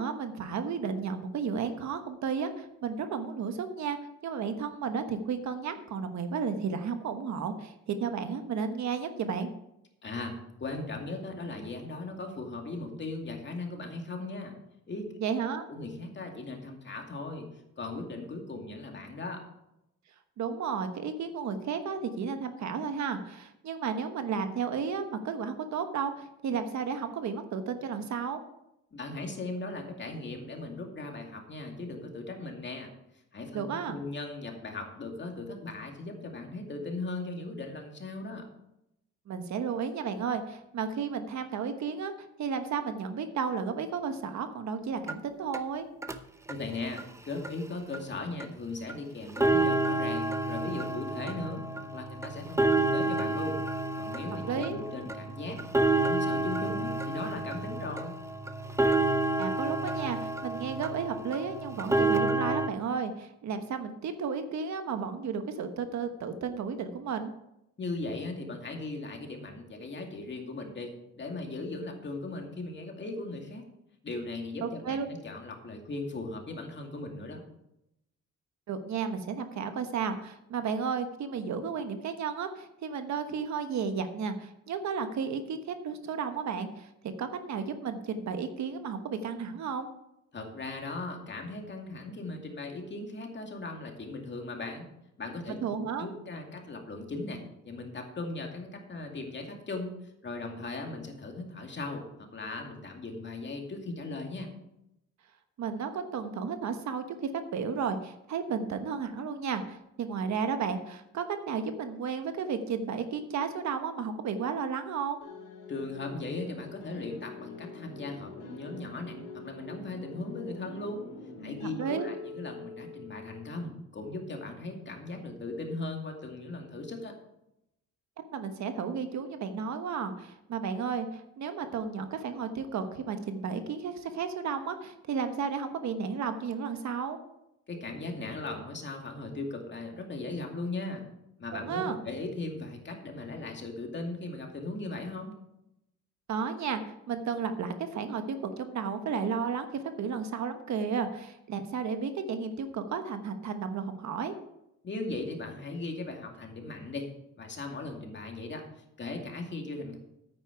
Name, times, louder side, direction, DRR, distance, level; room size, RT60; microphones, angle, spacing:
voice 1, 0.0-9.5 15.2-15.7 20.4-28.4 33.5-34.0 39.3-42.1 42.4-45.9 54.5-54.8 59.4-67.3 74.6-75.1 78.7-86.9 87.2-89.9 95.5-96.1 105.6-115.2 121.8-122.1 128.2-137.2 141.5-142.0 146.3-154.3, right 6 dB, 65° right, 8 dB, 1.2 m, -33 dB
voice 2, 10.0-14.5 14.9-15.0 15.7-17.5 17.8-19.4 28.9-32.9 33.3-38.4 46.5-53.6 54.0-58.2 67.8-73.6 74.0-77.4 90.3-94.9 95.2-99.9 100.2-104.5 115.7-119.2 119.4-121.0 121.4-127.1 137.7-141.0 141.4-145.3 154.8-157.1 157.4-160.0, left 2 dB, 40° left, 2 dB, 2.4 m, -38 dB
sound 1, 45.1-45.2 45.5-45.6 46.0-46.2 46.5-46.6 47.0-47.1 47.4-47.5 47.9-48.0 48.4-48.5 48.9-49.0 49.3-62.7, right 2 dB, 10° right, 0.7 m, -29 dB
sound 2, 115.2-123.6, left 2 dB, 90° left, 2.5 m, -45 dB
9.5 x 8.7 x 4.7 m, 0.83 s
cardioid pair, 90°, 30 cm